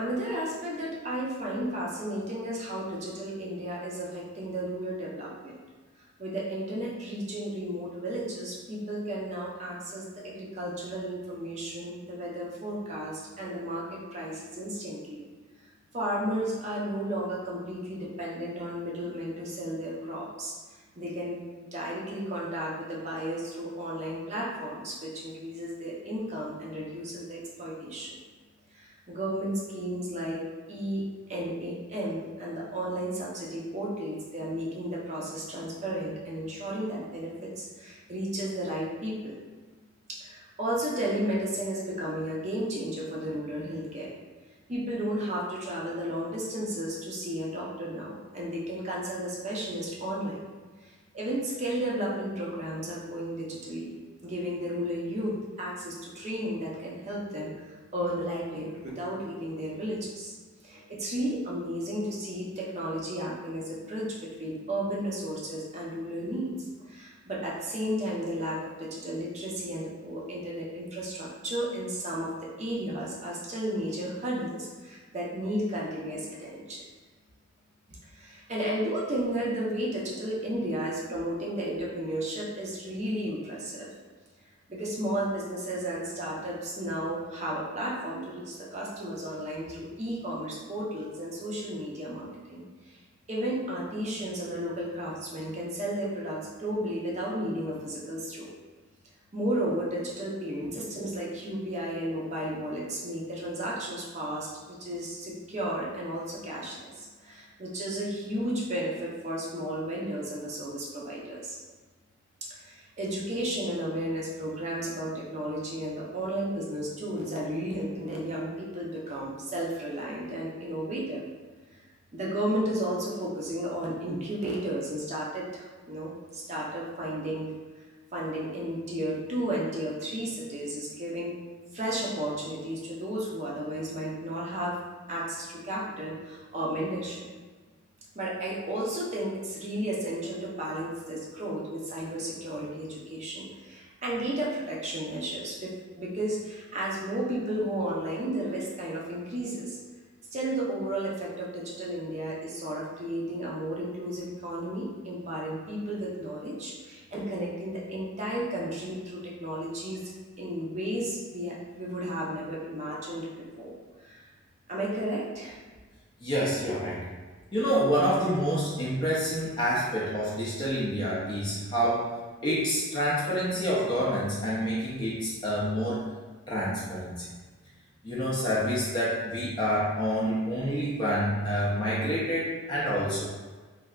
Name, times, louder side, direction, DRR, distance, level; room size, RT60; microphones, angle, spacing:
voice 1, 0.0-5.6 6.2-15.2 15.9-20.5 21.0-21.4 21.7-28.2 28.7-30.4 30.7-31.0 31.3-39.4 40.2-44.1 44.7-50.4 50.8-53.9 54.2-60.3 60.6-66.5 66.9-72.3 72.6-76.8 78.1-83.9 84.7-93.0 93.3-98.5 99.3-111.5 112.6-121.2 122.1-127.5 128.1-131.3 131.7-134.8 135.1-137.3 138.2-149.8 150.3-160.0 160.4-163.3 163.6-163.7 164.0-164.2 164.7-165.6, right 1 dB, 35° right, -4 dB, 0.6 m, -33 dB
voice 2, 166.2-167.0 167.5-172.1 172.4-176.0 176.5-177.3 178.0-183.2, equal, 20° left, -7 dB, 0.5 m, -28 dB
3.2 x 2.6 x 2.4 m, 1.3 s
head